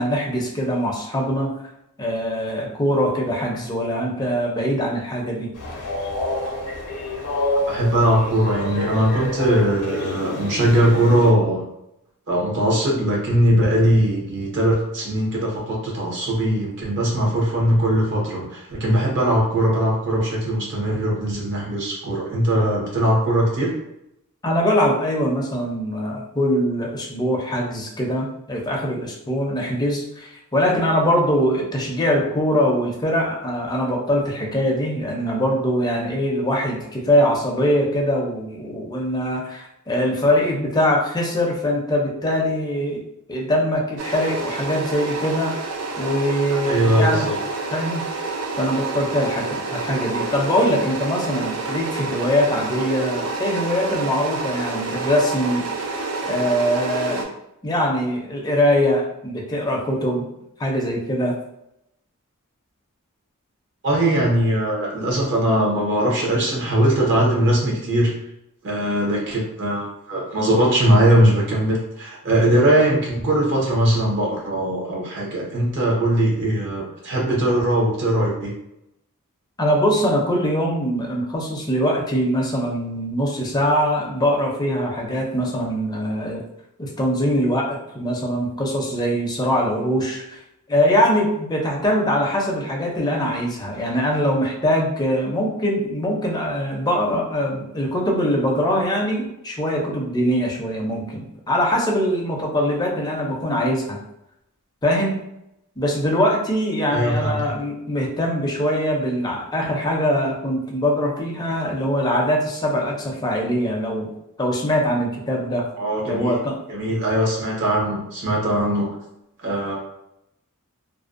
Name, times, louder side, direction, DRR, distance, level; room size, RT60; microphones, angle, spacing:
voice 1, 0.0-1.5 2.0-5.5 24.4-43.0 43.3-47.3 47.7-48.0 48.6-55.6 56.3-57.3 57.6-60.3 60.6-61.4 79.6-86.4 86.8-90.4 90.7-104.0 104.8-105.2 105.8-114.1 114.4-115.7 116.1-116.6, equal, 20° left, -1 dB, 0.4 m, -22 dB
Train, 5.5-11.3, left 1 dB, 85° left, 0.5 m, -27 dB
voice 2, 7.7-11.6 12.3-23.7 46.6-47.4 63.8-68.1 68.6-78.5 106.9-107.4 115.8-116.4 116.7-119.0 119.4-119.8, right 1 dB, 55° right, -3 dB, 0.8 m, -20 dB
sound 1, 44.0-57.2, right 3 dB, 75° right, 0.4 m, -28 dB
2.5 x 2.1 x 2.4 m, 0.82 s
head